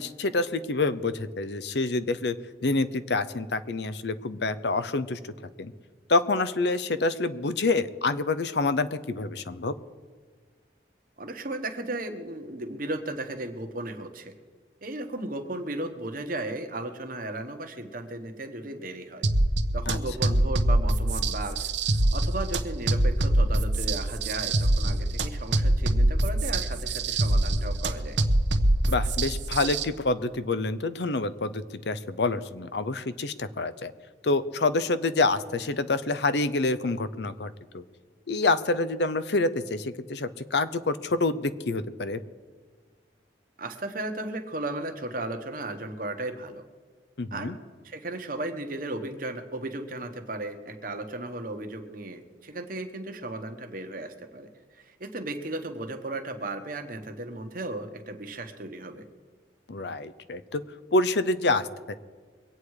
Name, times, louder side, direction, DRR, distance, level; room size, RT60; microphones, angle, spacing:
voice 1, 0.0-2.4 2.6-5.2 5.6-5.7 6.1-9.8 19.9-20.0 28.9-33.9 34.2-37.8 38.3-42.2 47.2-47.6 59.7-60.6 60.9-61.9, left 3 dB, 65° left, 13 dB, 0.7 m, -27 dB
voice 2, 11.2-14.3 14.8-19.3 19.7-28.2 43.6-46.6 47.3-47.6 47.8-59.0, right 2 dB, 50° right, 6 dB, 1.3 m, -35 dB
sound 1, 19.2-29.8, right 1 dB, 80° right, 1.0 m, -24 dB
23.0 x 8.7 x 4.8 m, 1.5 s
head